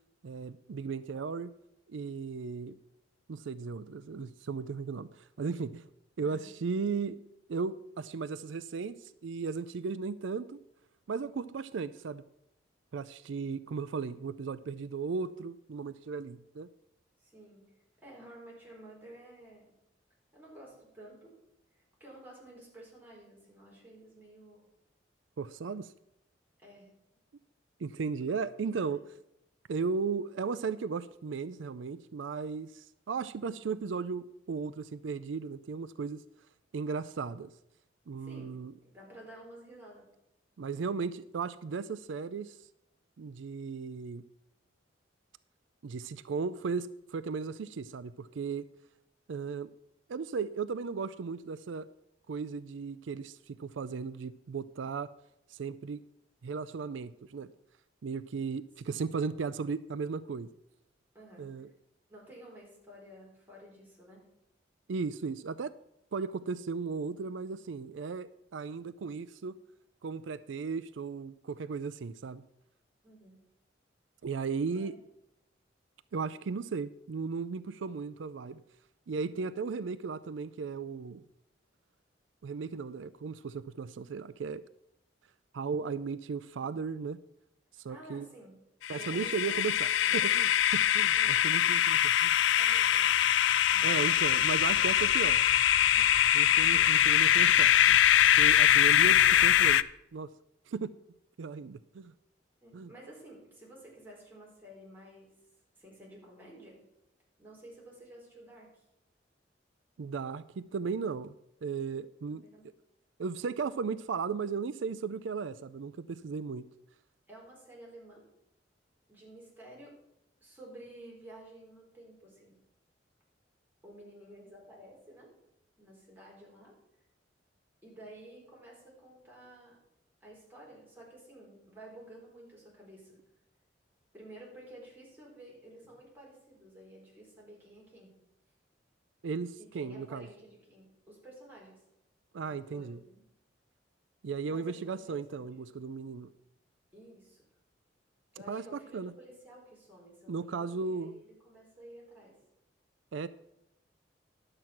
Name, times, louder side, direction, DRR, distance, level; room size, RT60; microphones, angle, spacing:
voice 1, 0.2-1.5 1.9-2.8 3.3-5.9 6.2-7.2 7.5-10.6 11.1-12.2 12.9-16.7 25.4-25.9 27.8-29.0 29.7-36.2 36.7-37.5 38.1-38.7 40.6-42.6 43.2-44.2 45.8-48.7 49.3-49.7 50.1-51.9 52.3-55.1 55.5-56.0 56.4-57.5 58.0-60.5 61.4-61.7 64.9-65.7 66.1-69.6 70.0-72.4 74.2-75.0 76.1-78.6 79.1-81.2 82.4-84.6 85.5-87.2 87.8-88.3 88.9-92.3 93.8-95.4 96.0-96.1 96.3-98.0 98.4-99.8 100.1-100.3 100.7-100.9 101.4-102.1 102.7-102.9 110.0-111.3 111.6-112.4 113.2-116.7 139.2-140.3 142.3-143.0 144.2-146.3 148.5-149.1 150.3-151.2 153.1-153.3, right 5 dB, 90° right, 15 dB, 0.4 m, -36 dB
voice 2, 17.2-17.7 18.0-19.7 20.3-21.3 21.7-24.7 26.6-26.9 28.7-29.0 38.2-40.1 58.8-59.1 61.1-61.7 62.1-64.2 73.0-73.4 74.7-75.0 79.5-79.6 87.9-88.5 88.9-89.8 90.0-90.4 91.1-91.6 92.6-93.1 93.7-94.0 96.7-97.0 99.0-99.4 102.6-105.3 105.7-106.8 107.4-108.8 112.3-112.7 117.3-118.2 119.1-120.0 120.4-122.5 123.8-125.3 125.8-126.8 127.8-129.8 130.2-133.2 134.1-138.1 139.6-141.8 142.4-143.2 144.5-145.4 146.9-147.4 148.3-152.4, right 1 dB, 10° right, -4 dB, 4.1 m, -52 dB
sound 1, 88.8-99.8, left 11 dB, 80° left, 0.4 m, -23 dB
11.0 x 7.7 x 5.8 m, 0.82 s
head